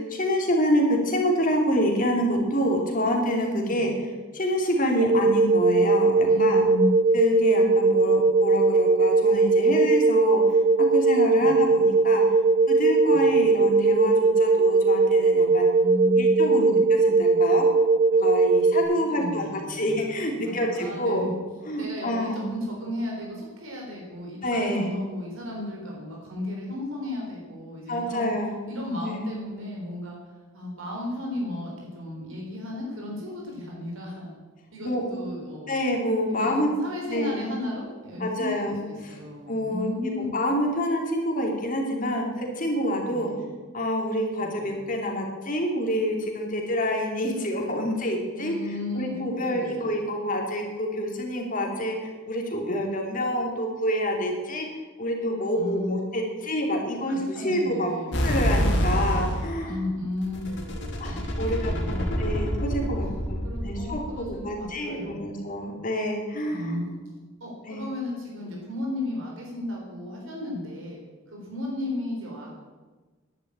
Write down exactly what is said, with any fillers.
쉬는 시간에 그 친구들하고 얘기하는 것도 저한테는 그게 쉬는 시간이 아닌 거예요. 약간 그게 약간 뭐 뭐라 그럴까? 저는 이제 해외에서 학교 생활을 하다 보니까 그들과의 이런 대화조차도 저한테는 약간 일적으로 느껴진달까요? 뭔가 이 사교 활동 같이 느껴지고 맞아요. 매일매일 아 적 적응해야 되고 속해야 되고 이 나라도 네. 그렇고 이 사람들과 뭔가 관계를 형성해야 되고 이제 그런 맞아요. 이런 마음 네. 때문에 뭔가 아 마음 편히 뭐 이렇게 좀 얘기하는 그런 친구들이 아니라 뭐 이것도 어 네 뭐 이것도 마음은 사회생활의 네 하나로 예 생각할 맞아요. 수 있어요. 어 이게 뭐 음. 마음은 편한 친구가 있긴 하지만 그 친구와도 네. '아 우리 과제 몇 개 남았지? 우리 지금 데드라인이 지금 언제 있지? 우리 음 조별 이거, 네네. 이거 과제 그 교수님 과제 우리 조별 몇 명 또 구해야 되지? 우리 또 뭐, 뭐 못 음. 했지?' 막 이걸 수시로 막 네네. 체크를 하니까 음음 아 네네. 머리가 네 터질 것 같아요. 그러 네 어 '수업도 못 그러실 것 봤지?' 같아요. 이러면서 네. 음. 어 네. 그러면은 지금 이제 부모님이 와 계신다고 하셨는데 그 부모님이 이제 와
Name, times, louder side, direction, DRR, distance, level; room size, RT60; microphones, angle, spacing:
voice 1, 0.0-6.6 7.1-12.2 12.7-15.7 16.2-17.7 18.1-21.2 21.6-22.5 24.4-24.9 27.9-28.6 29.0-29.2 34.8-35.0 35.7-36.7 37.1-37.5 38.2-39.2 39.5-39.9 40.2-43.3 43.7-48.5 48.9-54.7 55.0-57.9 58.2-59.8 61.0-61.7 62.2-66.8 67.7-67.9, equal, 40° left, 1 dB, 2.9 m, -27 dB
voice 2, 3.6-3.9 6.3-7.2 11.4-11.6 13.1-13.4 15.8-16.8 18.5-20.0 20.4-21.3 21.8-28.3 28.7-30.2 30.5-34.3 34.7-35.7 36.3-40.3 43.1-43.4 44.4-44.7 48.4-49.1 49.4-49.9 55.5-56.0 57.1-58.2 59.6-62.2 63.4-65.4 66.5-66.8 67.4-71.0 71.3-72.5, left 1 dB, 85° right, -2 dB, 4.1 m, -34 dB
sound 1, 5.0-18.8, right 3 dB, 55° right, 2.1 m, -20 dB
sound 2, 58.1-59.5 60.2-64.4, equal, 60° left, 3.0 m, -27 dB
11.0 x 11.0 x 8.8 m, 1.3 s
head